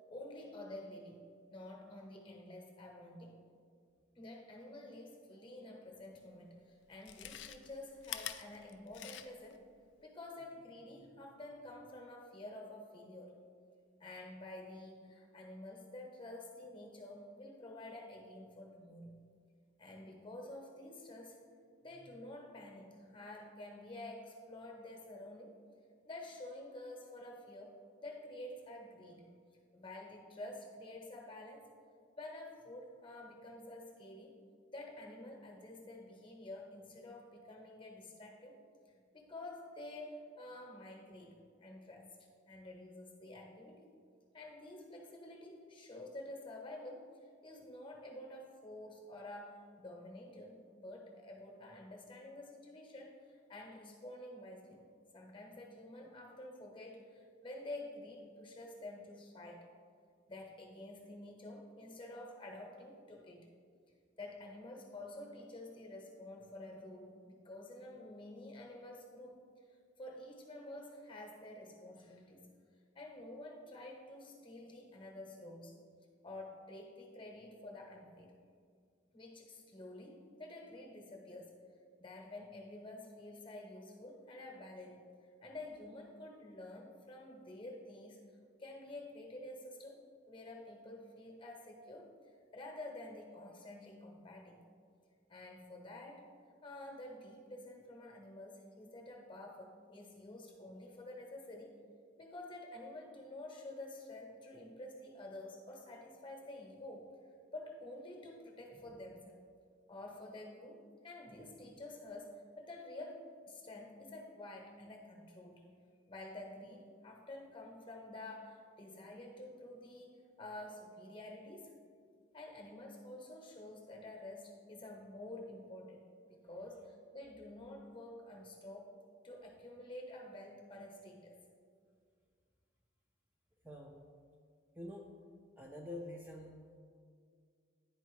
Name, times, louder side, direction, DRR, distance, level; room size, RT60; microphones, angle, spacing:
voice 1, 0.1-1.2 1.5-3.4 4.2-9.6 10.0-13.4 14.0-19.2 19.8-21.4 21.8-25.5 26.0-29.3 29.7-31.7 32.2-34.4 34.7-38.6 38.9-42.1 42.5-43.9 44.3-54.8 55.1-59.7 60.3-63.5 64.2-69.4 70.0-72.5 72.9-75.8 76.2-78.3 79.1-81.6 82.0-85.1 85.4-88.2 88.6-94.6 95.3-96.2 96.6-101.7 102.2-107.1 107.5-109.3 109.9-115.7 116.1-121.7 122.3-126.0 126.3-128.9 129.2-131.4, left 1 dB, 25° left, 1 dB, 0.9 m, -50 dB
Chewing mastication, 6.1-6.2 6.9-9.6 9.9-10.0, left 11 dB, 70° left, 0.4 m, -46 dB
voice 2, 133.6-134.0 134.8-135.1 135.6-136.6, left 1 dB, 10° right, -1 dB, 0.4 m, -46 dB
10.5 x 4.5 x 3.1 m, 2.1 s
head